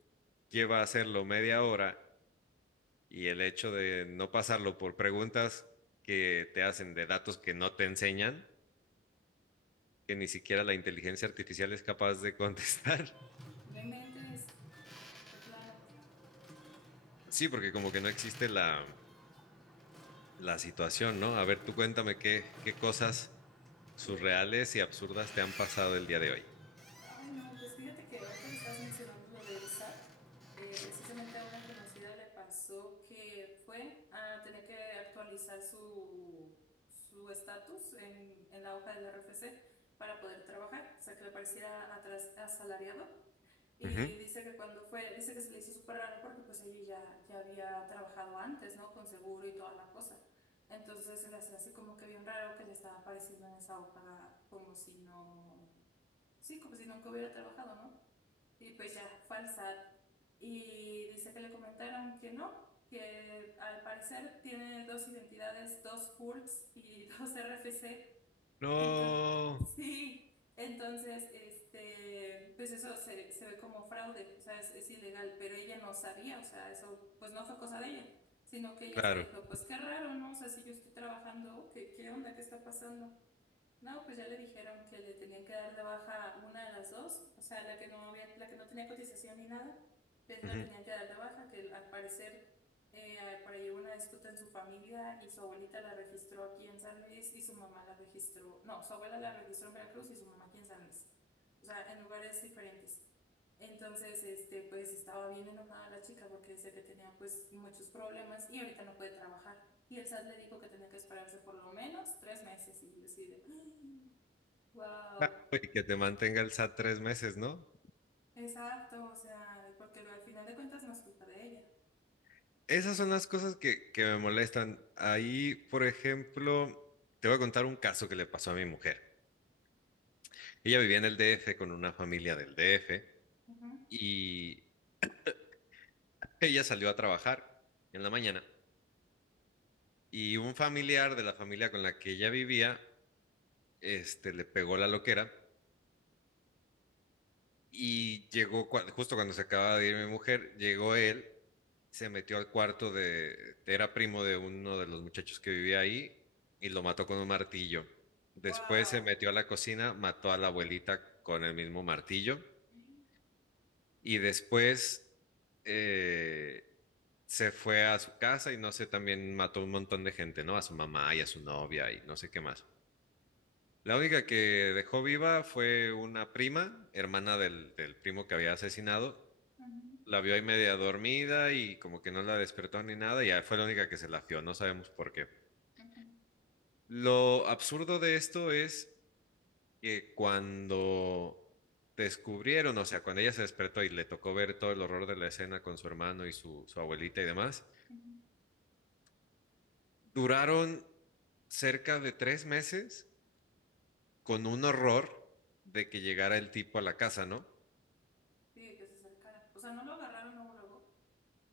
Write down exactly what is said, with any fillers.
lleva a hacerlo media hora y el hecho de no pasarlo por preguntas que te hacen de datos que no te enseñan, que ni siquiera la inteligencia artificial es capaz de contestar. Sí, porque como que no existe la, la situación, ¿no? A ver, tú cuéntame qué, qué cosas surreales y absurdas te han pasado el día de hoy. Ay, no, pues fíjate que ahora que estás mencionando lo del S A T, eh, precisamente a una conocida le pasó que fue a tener que actualizar su su estatus en, en la hoja del R F C para poder trabajar, o sea, que le pareciera atras- asalariado. Y Ujú. dice que cuando fue, dice que se le hizo súper raro porque pues ella ya, ya había trabajado antes, ¿no? Con seguro y toda la cosa. Entonces se le hacía así como que bien raro que le estaba apareciendo en esa hoja como si no, sí, como si nunca hubiera trabajado, ¿no? Y pues ya fue al S A T. Y dice que le comentaron que no, que al parecer tiene dos identidades, dos F U R Cs y dos R F C. Entonces, No. sí, entonces, este, pues eso se, se ve como fraude, o sea, es, es ilegal, pero ella no sabía, o sea, eso pues no fue cosa de ella, sino que ella hasta Claro. dijo, pues qué raro, ¿no? O sea, si yo estoy trabajando, ¿qué, qué onda? ¿Qué está pasando? No, pues ya le dijeron que le tenían que dar de baja una de las dos, o sea, la que no había, la que no tenía cotización ni nada, pues la Ujú. tenían que dar de baja, que al parecer eh, por ahí hubo una disputa en su familia y su abuelita la registró aquí en San Luis y su mamá la registró, no, su abuela la registró en Veracruz y su mamá aquí en San Luis, o sea, en lugares diferentes. Entonces, este, pues estaba bien enojada la chica porque decía que tenía pues muchos problemas y ahorita no puede trabajar. Y el S A T le dijo que tenía que esperarse por lo menos tres meses y decide, wow, Y que te mantenga el S A T tres meses, ¿no? exacto, o sea, porque al final de cuentas no es culpa de ella. Esas son las cosas que, que me molestan. Ahí, por ejemplo, te voy a contar un caso que le pasó a mi mujer. Ella vivía en el D F con una familia del D F Ujú, y ella salió a trabajar en la mañana y un familiar de la familia con la que ella vivía, este, le pegó la loquera y llegó cua- justo cuando se acaba de ir mi mujer, llegó él, se metió al cuarto de, era primo de uno de los muchachos que vivía ahí y lo mató con un martillo. Después se wow. metió a la cocina, mató a la abuelita con el mismo martillo y después eh, se fue a su casa y no sé, también mató un montón de gente, ¿no? A su mamá y a su novia y no sé qué más. La única que dejó viva fue una prima, hermana del, del primo que había asesinado. Ujú. La vio ahí media dormida y como que no la despertó ni nada y ya fue la única que se la fió, no sabemos por qué. Ujú. Lo absurdo de esto es que cuando descubrieron, o sea, cuando ella se despertó y le tocó ver todo el horror de la escena con su hermano y su, su abuelita y demás, Ujú. duraron cerca de tres meses con un horror de que llegara el tipo a la casa, ¿no? Sí, que se acercara. O sea, no lo agarraron luego, luego.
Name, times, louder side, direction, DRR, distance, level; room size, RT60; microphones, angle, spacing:
voice 1, 0.5-1.9 3.1-5.6 6.1-8.4 10.1-13.1 17.3-18.9 20.4-22.5 22.8-23.3 24.0-26.4 30.7-30.9 43.8-44.1 68.6-69.7 79.0-79.2 90.4-90.7 115.7-117.6 122.7-126.7 127.2-129.0 130.3-133.0 133.9-134.6 135.0-135.3 135.7-135.9 136.4-137.4 137.9-138.4 140.1-142.8 143.8-145.3 147.7-151.2 151.9-156.1 156.6-157.9 158.4-161.0 161.3-162.4 164.0-165.0 165.7-166.6 167.3-172.6 173.9-179.1 180.1-185.3 186.9-188.8 189.8-191.3 192.0-197.6 200.1-200.8 201.5-203.0 204.3-205.1 205.7-207.4, left 5 dB, 50° left, 18 dB, 0.5 m, -34 dB
Boat Water vehicle, 12.4-32.2, equal, ahead, 1.8 m, -53 dB
voice 2, 13.7-14.4 15.3-15.8 24.0-24.3 27.0-30.0 30.6-36.5 37.0-39.5 40.0-43.1 43.4-50.2 50.7-55.8 56.4-57.9 58.6-59.8 60.4-62.5 62.9-68.0 68.8-69.2 69.8-70.2 70.6-78.1 78.5-83.1 83.8-89.7 90.3-92.4 92.9-101.0 101.6-103.0 103.6-109.6 109.9-114.2 114.7-115.3 118.4-121.7 133.5-133.8 158.4-159.1 162.7-163.1 179.6-180.0 185.8-186.2 197.9-198.3 208.6-210.8, left 2 dB, 15° left, -1 dB, 3.9 m, -49 dB
21.5 x 14.5 x 4.6 m, 0.69 s
head